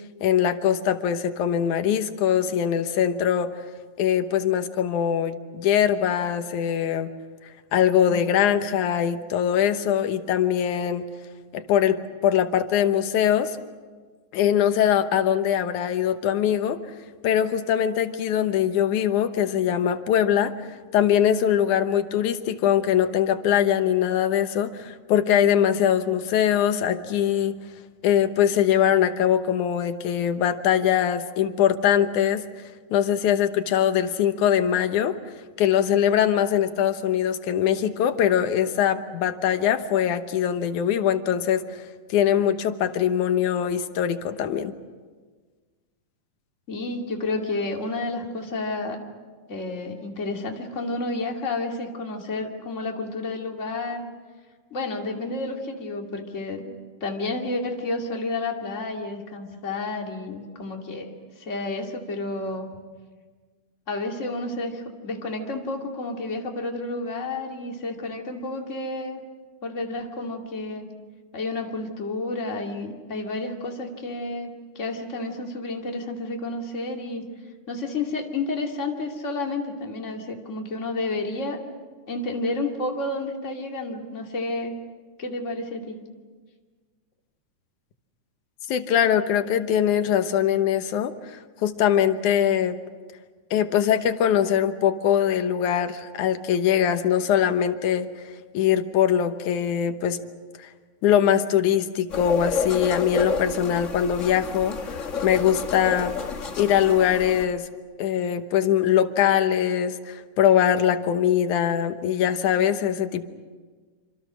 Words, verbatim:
En la costa pues se comen mariscos y en el centro eh, pues más como hierbas, eh, algo de granja y todo eso. Y también eh, por el, por la parte de museos, eh, no sé a, a dónde habrá ido tu amigo, pero justamente aquí donde yo vivo, que se llama Puebla, también es un lugar muy turístico, aunque no tenga playa ni nada de eso, porque hay demasiados museos. Aquí eh, pues se llevaron a cabo como de que batallas importantes. No sé si has escuchado del cinco de mayo, que lo celebran más en Estados Unidos que en México, pero esa batalla fue aquí donde yo vivo, entonces tiene mucho patrimonio histórico también. Y yo creo que una de las cosas eh, interesantes cuando uno viaja a veces es conocer como la cultura del lugar. Bueno, depende del objetivo, porque también es divertido solo ir a la playa, descansar y como que sea eso, pero a veces uno se des- desconecta un poco, como que viaja por otro lugar y se desconecta un poco que por detrás como que hay una cultura y hay varias cosas que, que a veces también son súper interesantes de conocer y no sé si ser interesantes solamente, también a veces como que uno debería entender un poco dónde está llegando. No sé qué te parece a ti. Sí, claro, creo que tienes razón en eso. Justamente, eh, pues hay que conocer un poco del lugar al que llegas, no solamente ir por lo que, pues, lo más turístico o así. A mí en lo personal, cuando viajo, me gusta ir a lugares, eh, pues, locales, probar la comida y ya sabes, ese tipo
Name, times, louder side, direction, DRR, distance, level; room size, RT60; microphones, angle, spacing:
voice 1, 0.2-3.5 4.0-7.1 7.7-11.1 11.5-13.6 14.3-16.8 17.2-20.5 20.9-27.6 28.0-32.4 32.9-35.2 35.6-44.7 88.7-92.8 93.5-98.1 98.5-100.2 100.6-100.7 101.0-106.1 106.6-107.7 108.0-113.3, left 9 dB, 90° left, 9 dB, 2.6 m, -22 dB
voice 2, 8.1-8.4 46.7-49.0 49.5-54.0 54.7-56.7 57.0-62.7 63.9-69.2 69.6-70.9 71.3-77.2 77.7-81.6 82.1-84.7 85.2-86.0, left 2 dB, 25° left, 1 dB, 2.5 m, -30 dB
sound 1, 102.1-107.4, left 5 dB, 40° left, 1.1 m, -30 dB
27.5 x 26.0 x 6.3 m, 1.4 s
omnidirectional pair, 3.4 m